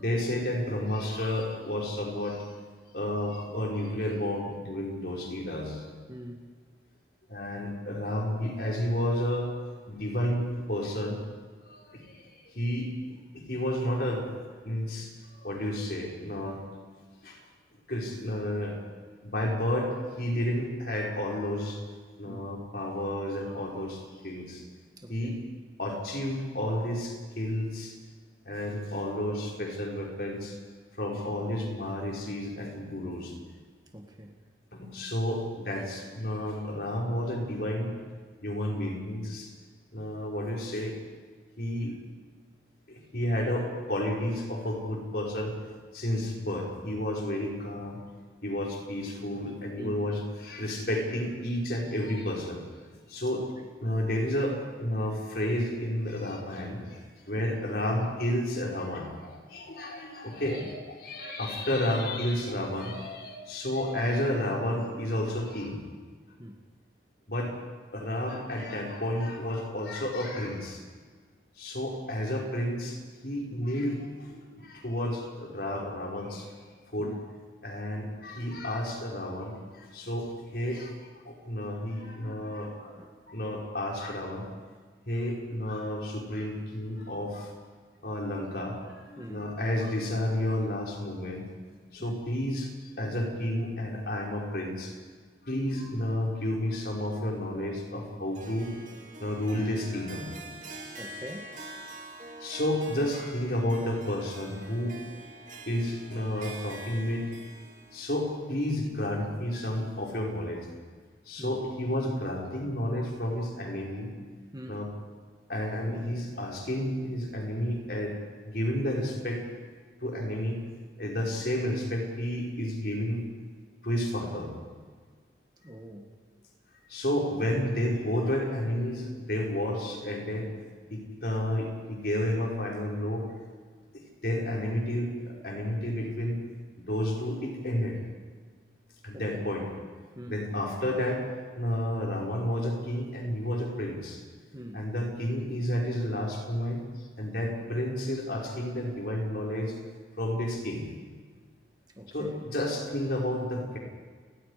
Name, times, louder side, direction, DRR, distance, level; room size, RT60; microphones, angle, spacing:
voice 1, 0.0-2.5 2.9-5.9 7.3-11.2 11.6-12.9 13.3-14.3 14.6-16.6 17.2-17.4 17.9-18.8 19.2-21.8 22.2-24.6 25.1-25.4 25.8-27.9 28.4-30.6 31.0-33.3 34.7-38.0 38.4-39.5 39.9-41.0 41.6-41.9 42.9-45.5 45.9-48.0 48.4-52.6 53.1-53.5 53.8-65.9 67.3-67.5 67.9-70.8 71.6-73.0 73.2-77.2 77.6-81.0 81.2-82.9 83.3-84.5 85.1-87.5 88.0-91.4 91.9-92.7 93.0-94.9 95.4-98.8 99.2-100.3 100.7-100.9 102.1-105.2 105.7-107.3 107.9-110.7 111.3-114.1 114.7-114.9 115.5-118.2 118.4-119.5 120.0-120.6 121.0-123.3 123.8-124.5 126.9-130.5 130.9-133.3 133.9-136.4 136.8-138.0 139.0-139.7 140.3-141.3 141.6-144.2 144.7-146.8 147.2-149.8 150.2-150.9 152.1-153.8, left 1 dB, 65° left, -2 dB, 5.5 m, -31 dB
voice 2, 6.1-6.4 22.3-22.5 25.0-25.4 33.9-34.4 49.8-50.0 53.3-53.4 57.4-57.5 60.5-60.7 66.4-66.6 77.0-77.2 83.0-83.1 89.2-89.4 92.0-92.2 101.0-101.6 111.4-111.6 114.5-114.9 125.6-126.2 139.1-139.5 140.2-140.4 144.5-144.8 152.0-152.4, equal, 20° right, 3 dB, 1.8 m, -43 dB
Harp, 98.3-109.6, right 2 dB, 45° right, 3.0 m, -46 dB
29.5 x 20.0 x 5.1 m, 1.6 s
head